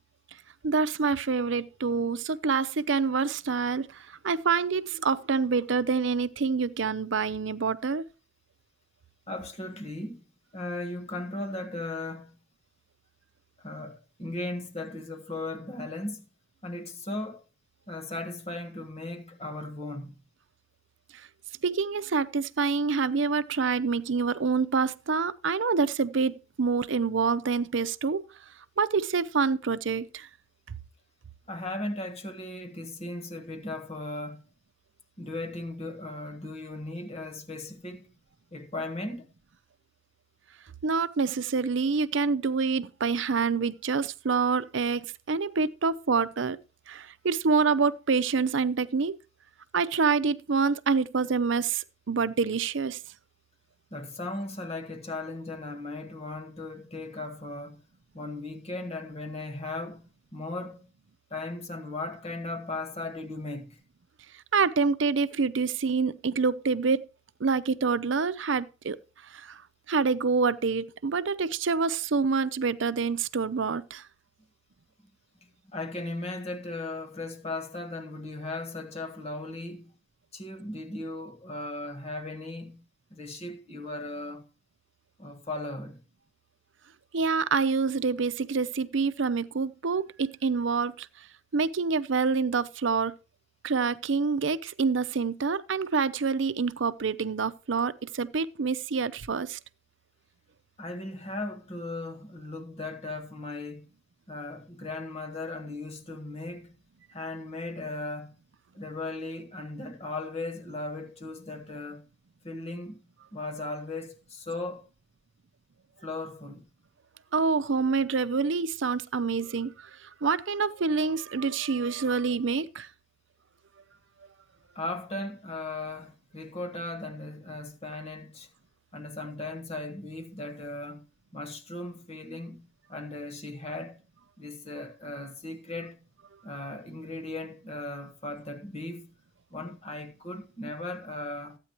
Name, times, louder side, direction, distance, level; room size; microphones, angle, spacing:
voice 1, 0.6-8.1 21.1-21.3 21.6-28.2 28.8-30.3 40.8-46.6 46.9-49.2 49.7-53.0 64.5-67.0 67.4-69.0 69.3-69.6 69.9-74.0 87.1-91.1 91.5-93.1 93.6-99.6 117.3-122.9, right 5 dB, 70° right, 0.6 m, -27 dB
voice 2, 9.3-10.2 10.5-12.4 13.6-16.3 16.6-17.4 17.9-20.2 31.5-34.4 35.2-38.1 38.5-39.3 53.9-57.8 58.1-60.9 61.3-63.8 75.7-79.9 80.3-82.8 83.1-84.5 85.2-86.0 100.8-103.9 104.3-106.7 107.1-108.3 108.7-112.0 112.4-113.0 113.3-114.9 116.0-116.7 124.7-128.5 128.9-131.1 131.3-134.0 134.4-136.0 136.4-139.1 139.5-141.6, left 2 dB, 35° left, 1.5 m, -37 dB
14.0 x 9.1 x 3.0 m
head